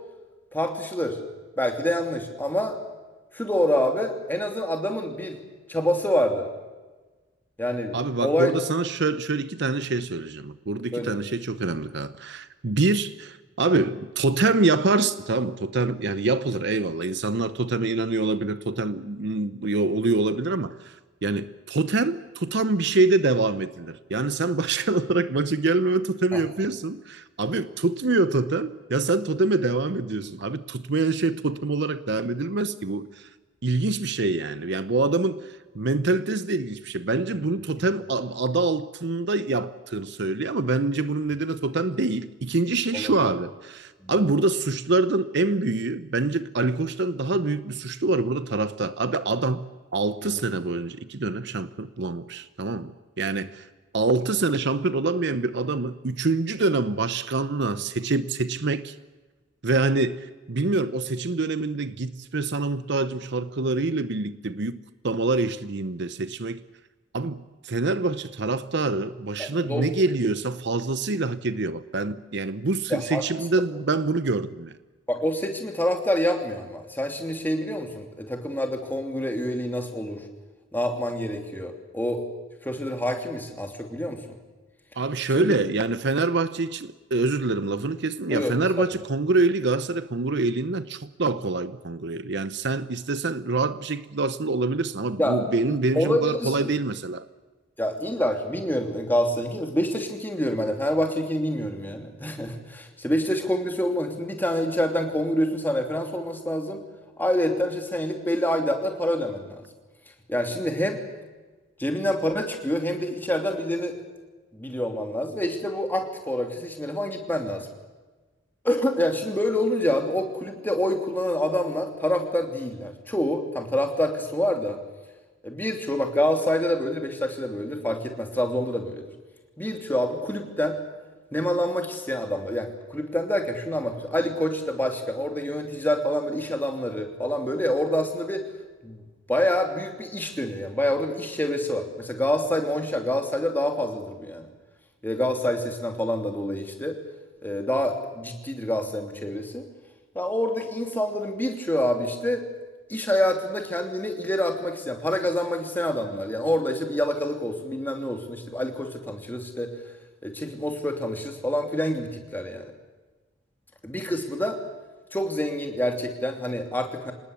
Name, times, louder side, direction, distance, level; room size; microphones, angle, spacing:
voice 1, 0.5-1.2 1.6-2.8 3.3-5.4 5.7-6.5 7.6-8.0 8.2-8.5 10.9-11.2 26.3-26.4 42.9-43.2 44.0-44.1 69.4-69.8 72.9-73.2 75.1-80.2 80.7-82.2 82.6-84.2 85.4-85.6 88.3-88.5 95.2-96.7 97.8-106.8 107.2-109.6 110.3-111.0 111.8-114.0 114.5-117.7 118.6-124.8 125.4-129.0 129.6-130.8 131.3-138.4 138.8-139.0 139.3-144.5 145.0-147.0 147.4-149.7 150.1-152.4 152.9-159.7 160.2-162.7 163.8-164.6 165.1-167.1, equal, 10° left, 3.0 m, -27 dB
voice 2, 7.9-21.0 21.2-33.3 33.6-49.6 49.9-53.7 53.9-59.0 59.6-66.6 67.1-74.8 85.0-97.3, right 3 dB, 65° right, 0.8 m, -25 dB
26.0 x 19.5 x 8.3 m
head